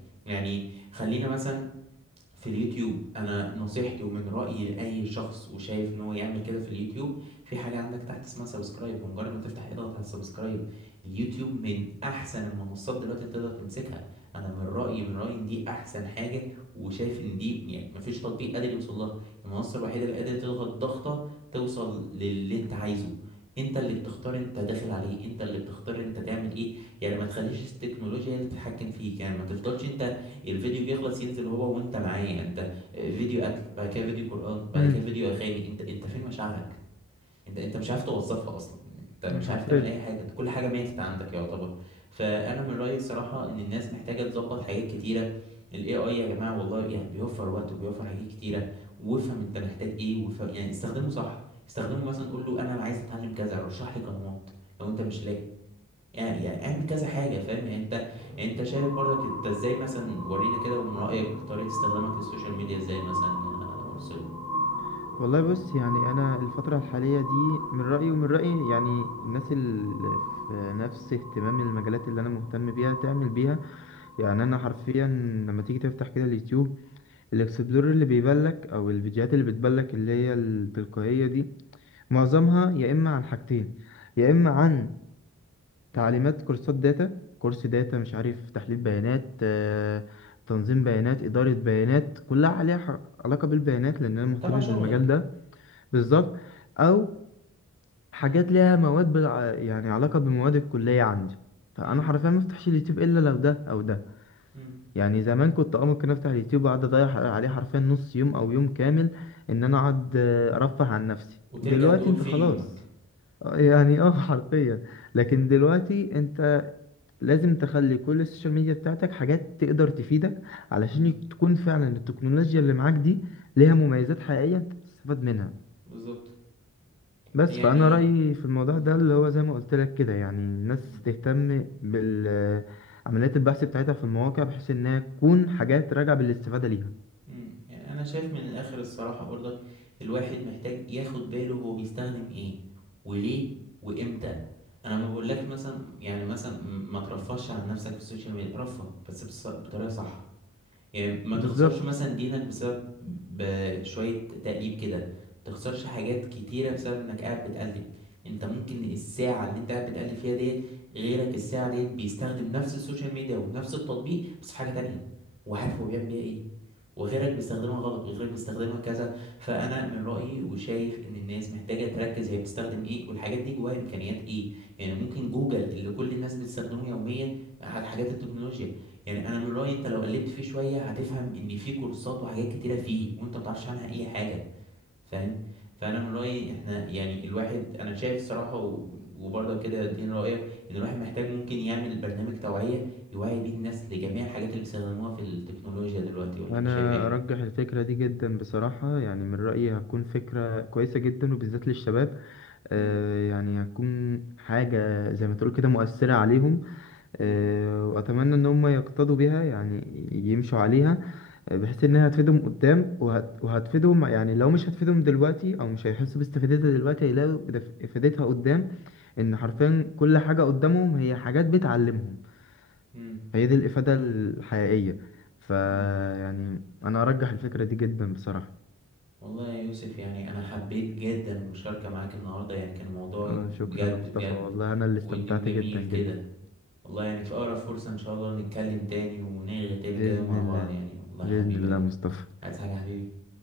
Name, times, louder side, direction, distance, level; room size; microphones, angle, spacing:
voice 1, 0.2-1.6 2.4-14.0 14.3-23.1 23.6-36.6 37.5-38.7 39.2-45.3 45.7-51.4 51.7-54.4 54.8-55.4 56.1-64.3 74.5-74.6 85.9-86.1 94.4-94.9 98.2-98.4 101.8-102.0 104.5-104.7 111.5-112.6 115.2-115.4 120.9-121.1 125.9-126.2 127.5-128.0 128.7-128.9 130.8-131.0 137.3-142.5 143.0-143.5 143.8-144.4 144.8-150.2 150.9-155.0 155.4-157.8 158.2-165.0 165.5-166.4 167.0-184.4 185.1-185.4 185.8-197.0 202.7-203.0 207.2-207.4 219.4-219.5 222.9-223.2 225.6-225.8 229.2-234.4 235.0-236.2 236.8-241.8 242.4-243.1, right 1 dB, 30° right, 4.3 m, -32 dB
voice 2, 39.3-39.9 65.2-70.2 70.5-76.7 77.3-81.5 82.1-84.9 85.9-87.1 87.4-95.2 95.9-96.5 96.8-97.1 98.1-101.3 101.8-104.0 105.0-111.2 111.7-112.6 113.4-116.7 117.2-123.3 123.6-124.7 125.0-125.5 127.3-136.9 151.3-151.7 196.5-218.7 219.2-222.2 223.3-225.0 225.5-228.5 233.3-233.5 233.8-234.0 234.3-236.0 240.0-240.7 241.2-242.2, left 4 dB, 55° left, 0.5 m, -24 dB
sound 1, 58.1-74.9 75.6-75.7, left 1 dB, ahead, 4.1 m, -34 dB
11.5 x 10.0 x 4.0 m
head